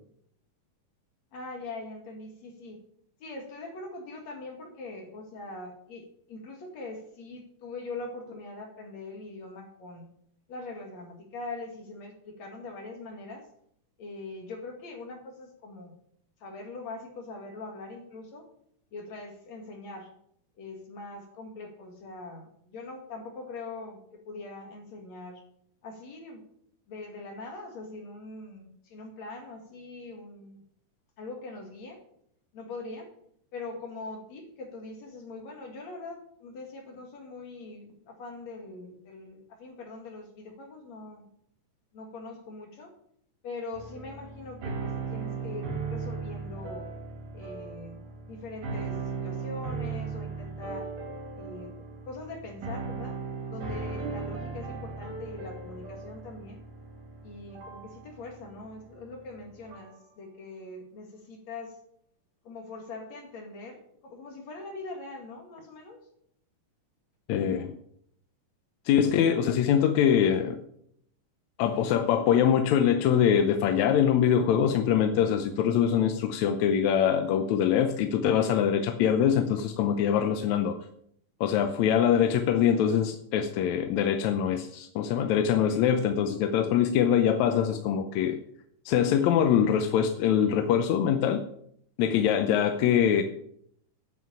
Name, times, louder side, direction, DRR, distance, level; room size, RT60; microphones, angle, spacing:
voice 1, 1.3-2.8 3.2-10.1 10.5-13.5 14.0-15.9 16.4-18.5 18.9-20.1 20.6-25.4 25.8-26.4 26.9-30.6 31.2-32.0 32.5-33.1 33.5-41.3 41.9-42.9 43.4-46.8 47.3-50.9 51.3-53.2 53.5-56.6 57.2-61.8 62.4-66.1 77.2-77.7 87.5-87.8, left 3 dB, 55° left, 3 dB, 3.2 m, -42 dB
sound 1, 43.7-60.0, right 4 dB, 70° right, 4.4 m, -37 dB
voice 2, 67.3-67.7 68.9-70.6 71.6-80.8 81.4-88.4 88.9-91.5 92.0-93.2, left 8 dB, 75° left, 7 dB, 1.8 m, -24 dB
9.4 x 8.0 x 8.8 m, 0.71 s
omnidirectional pair, 3.8 m